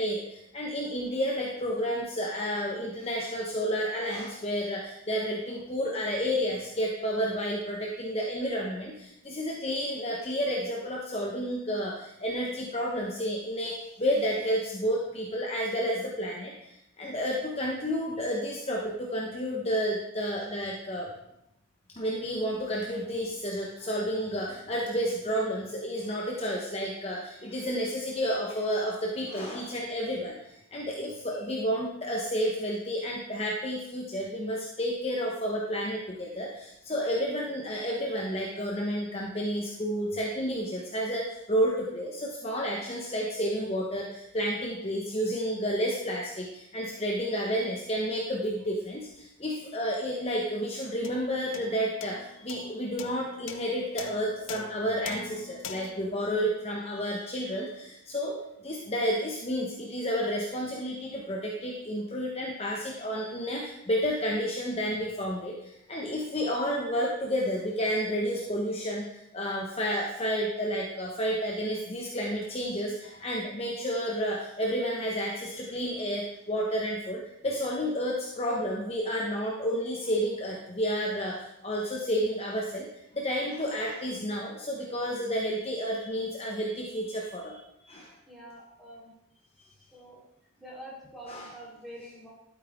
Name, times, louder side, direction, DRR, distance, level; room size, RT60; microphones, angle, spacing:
voice 1, 0.0-21.1 22.0-82.9 83.1-88.1 91.3-91.5, equal, 30° left, -2 dB, 1.1 m, -31 dB
sound 1, 51.0-57.6, left 5 dB, 65° left, 0.7 m, -44 dB
voice 2, 88.3-89.1 89.6-90.2 90.6-92.3, right 1 dB, ahead, -6 dB, 3.9 m, -46 dB
12.5 x 8.4 x 3.7 m, 0.81 s
head